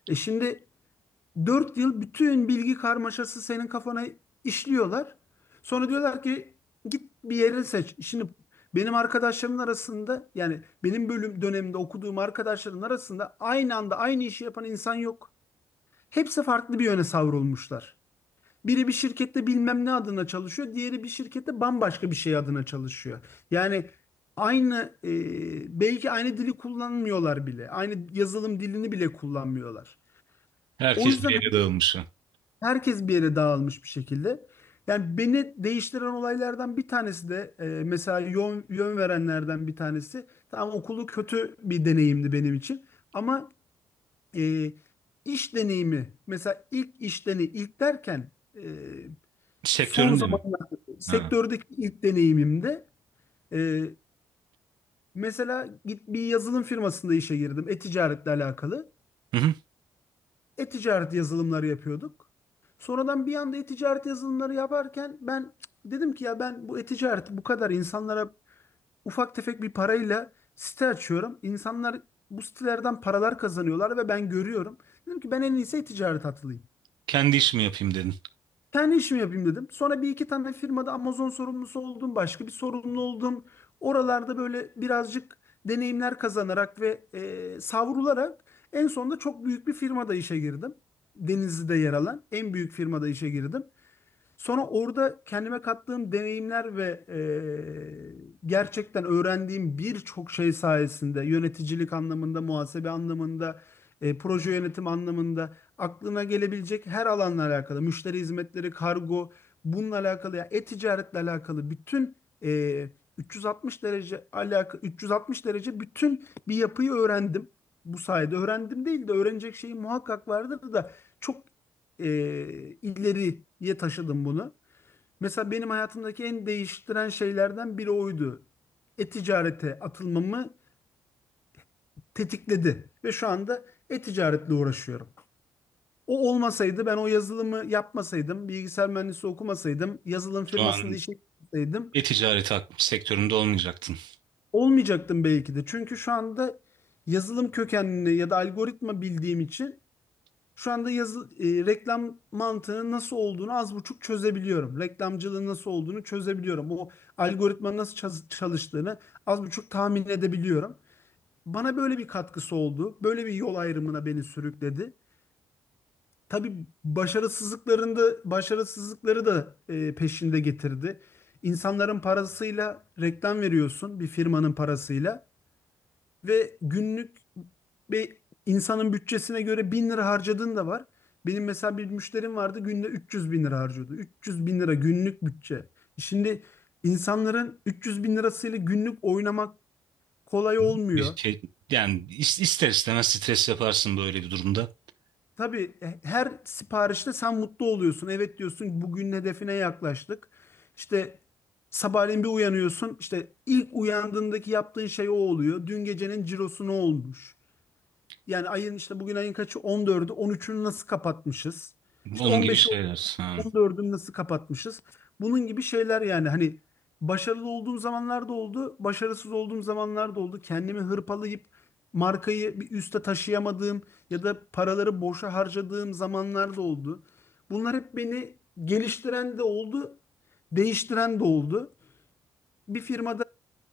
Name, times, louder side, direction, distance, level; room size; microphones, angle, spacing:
voice 1, 0.1-0.6 1.4-4.2 4.4-5.1 5.6-6.5 6.8-8.3 8.7-15.2 16.1-17.9 18.6-23.9 24.4-29.9 31.0-31.4 32.6-34.5 34.9-40.3 40.5-42.8 43.1-43.5 44.3-44.8 45.3-48.3 48.5-49.2 49.9-50.6 50.9-52.8 53.5-53.9 55.1-58.9 60.6-62.1 62.8-65.5 65.8-68.3 69.1-70.3 70.6-72.0 72.3-74.8 75.1-76.6 78.7-83.4 83.8-85.3 85.6-88.4 88.7-90.7 91.2-93.7 94.4-103.6 104.0-109.4 109.6-112.1 112.4-112.9 113.2-117.5 117.8-121.4 122.0-124.5 125.2-128.4 129.0-130.5 132.2-135.1 136.1-141.1 141.5-141.9 144.5-146.6 147.1-149.8 150.6-160.7 161.5-164.9 166.3-171.0 171.4-175.2 176.2-177.1 177.4-177.5 177.9-178.1 178.5-180.8 181.2-185.7 186.0-186.5 186.8-189.5 190.3-191.2 195.4-200.2 200.8-201.2 201.7-207.3 208.3-211.7 212.2-212.8 213.5-214.8 215.2-216.6 217.0-221.4 221.9-223.8 224.1-227.0 227.5-230.0 230.5-231.7 232.7-233.2, left 5 dB, 35° left, 0.3 m, -28 dB
voice 2, 30.8-32.0 49.6-50.4 51.1-51.3 59.3-59.5 77.1-78.2 140.6-141.0 141.9-144.1 191.0-191.3 191.7-194.7 212.1-213.4, right 12 dB, 85° right, 0.5 m, -25 dB
10.5 x 8.8 x 2.3 m
cardioid pair, 80°, 8 cm